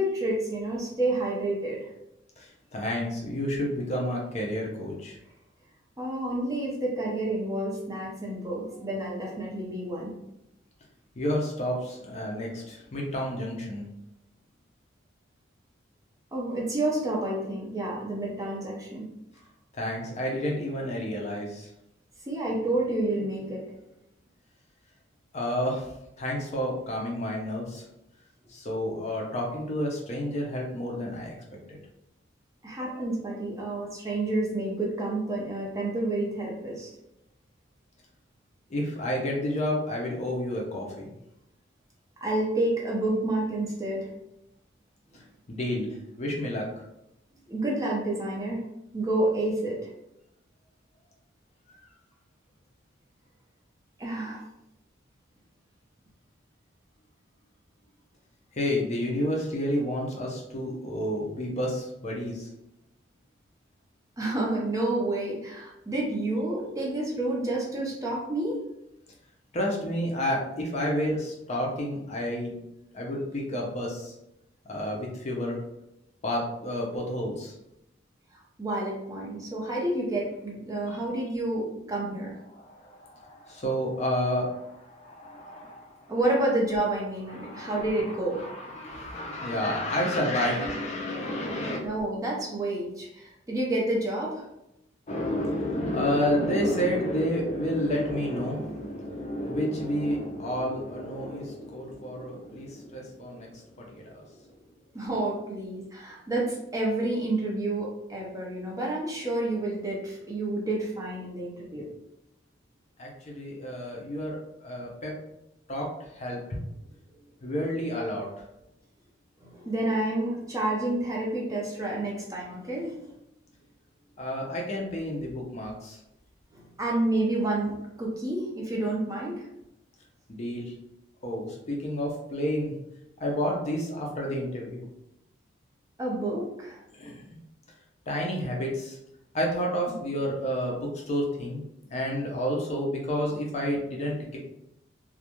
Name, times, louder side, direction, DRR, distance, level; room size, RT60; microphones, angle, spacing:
voice 1, 0.0-1.8 6.0-10.1 16.3-19.1 22.3-23.7 32.6-36.9 42.2-44.1 47.5-48.6 48.9-49.9 54.0-54.4 64.2-68.6 78.3-82.3 86.1-88.4 91.8-94.5 104.9-111.9 119.4-123.1 126.5-129.4 136.0-136.8, right 2 dB, 15° right, -3 dB, 0.6 m, -29 dB
voice 2, 2.4-5.2 11.2-13.8 19.7-21.7 25.3-25.9 26.2-27.8 28.5-31.3 38.7-41.0 45.5-46.8 58.5-62.5 69.5-72.6 72.9-74.1 74.7-75.6 76.2-77.5 82.7-86.1 87.4-88.1 88.3-91.8 95.1-104.3 113.0-115.1 115.7-115.9 116.1-116.4 117.4-118.3 124.2-126.0 130.3-130.7 131.2-132.7 133.2-134.9 136.9-137.2 138.1-139.0 139.3-141.6 141.9-144.4, equal, 35° left, -1 dB, 0.5 m, -30 dB
2.3 x 2.1 x 2.9 m, 0.85 s
head